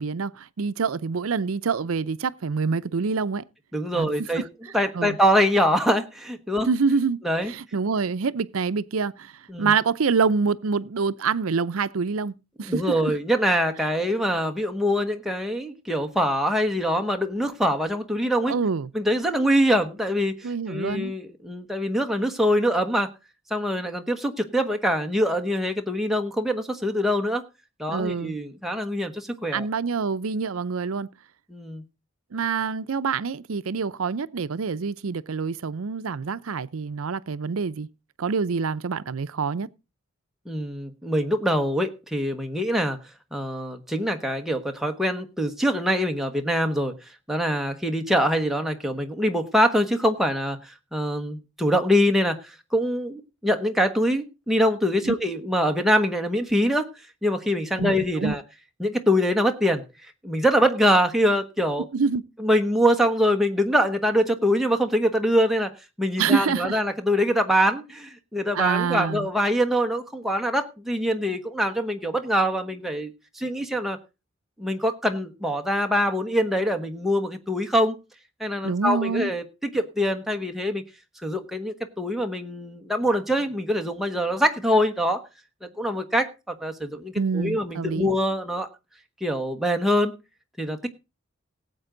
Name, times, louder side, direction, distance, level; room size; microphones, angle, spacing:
voice 1, 0.0-3.4 3.9-4.1 4.4-4.5 4.9-5.2 6.7-7.2 7.5-9.3 9.6-13.1 18.5-18.9 20.4-21.1 27.9-28.4 29.5-31.1 32.3-37.9 38.2-39.7 55.0-55.1 57.8-58.4 61.9-62.2 66.2-66.8 68.5-69.3 78.6-79.3 87.2-88.1, right 5 dB, 80° right, 0.6 m, -26 dB
voice 2, 3.7-4.4 4.7-6.7 7.2-7.5 9.5-9.7 12.7-18.5 18.9-23.1 23.5-27.4 27.8-29.7 31.5-31.8 40.5-43.0 43.3-46.9 47.3-56.9 57.2-58.4 58.8-59.8 60.2-61.8 62.4-65.7 66.0-74.0 74.6-78.0 78.4-80.8 81.2-85.2 85.6-88.7 89.2-90.1 90.6-90.9, equal, ahead, 1.1 m, -24 dB
18.0 x 8.0 x 3.8 m
head